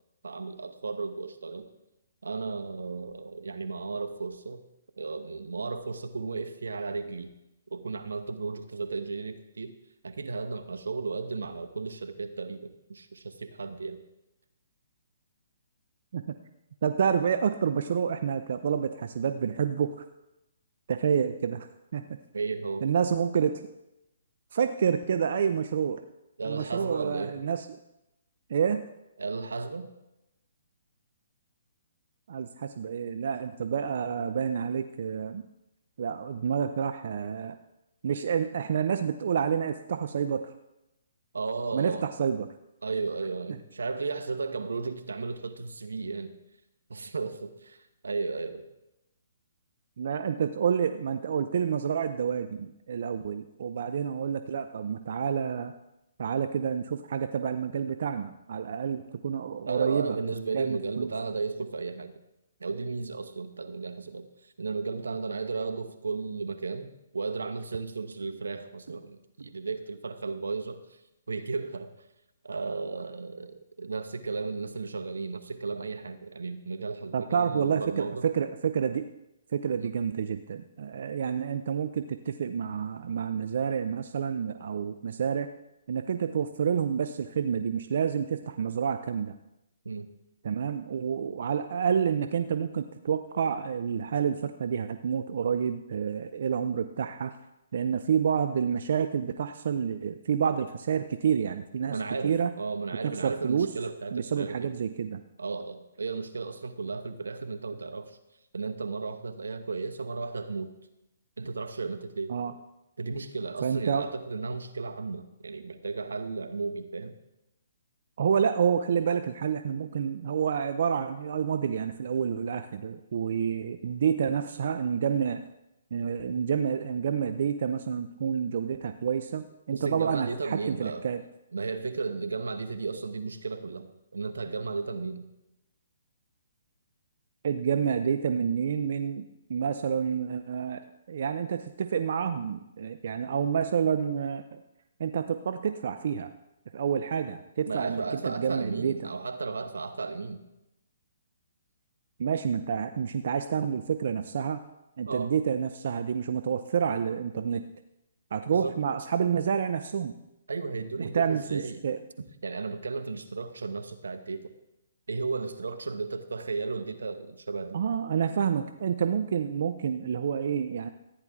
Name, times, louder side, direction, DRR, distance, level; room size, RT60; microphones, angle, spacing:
voice 1, 0.2-1.7 2.2-4.6 5.0-7.3 7.7-9.7 10.0-14.0 22.3-22.9 26.4-27.4 29.2-29.9 41.3-42.0 42.8-46.3 46.9-48.7 59.7-62.1 62.6-64.3 64.6-70.8 71.3-71.9 72.4-78.3 79.8-80.0 89.8-90.1 101.9-104.7 105.4-108.2 108.5-110.7 111.4-112.3 113.0-117.1 129.7-131.1 131.5-133.9 134.1-135.2 147.7-150.4 155.1-155.3 158.4-158.8 160.5-161.8 162.4-164.5 165.1-167.8, right 4 dB, 85° right, 10 dB, 1.1 m, -34 dB
voice 2, 16.8-20.0 20.9-21.7 21.9-22.0 22.8-23.6 24.5-26.0 26.4-27.7 28.5-28.8 32.3-35.4 36.0-37.6 38.0-40.5 41.7-42.5 50.0-55.7 56.2-60.2 60.5-61.1 77.1-79.1 79.5-85.5 85.9-89.4 90.4-97.3 97.7-102.5 103.0-103.7 104.1-105.2 112.3-112.5 113.6-114.1 118.2-125.4 125.9-131.2 137.4-139.2 139.5-144.6 145.0-146.3 146.7-149.1 152.2-154.6 155.0-157.6 158.3-160.1 161.0-162.0 167.7-170.9, right 7 dB, 60° right, 9 dB, 0.6 m, -28 dB
14.5 x 9.9 x 3.6 m, 0.90 s
hypercardioid pair, 145°, 0 cm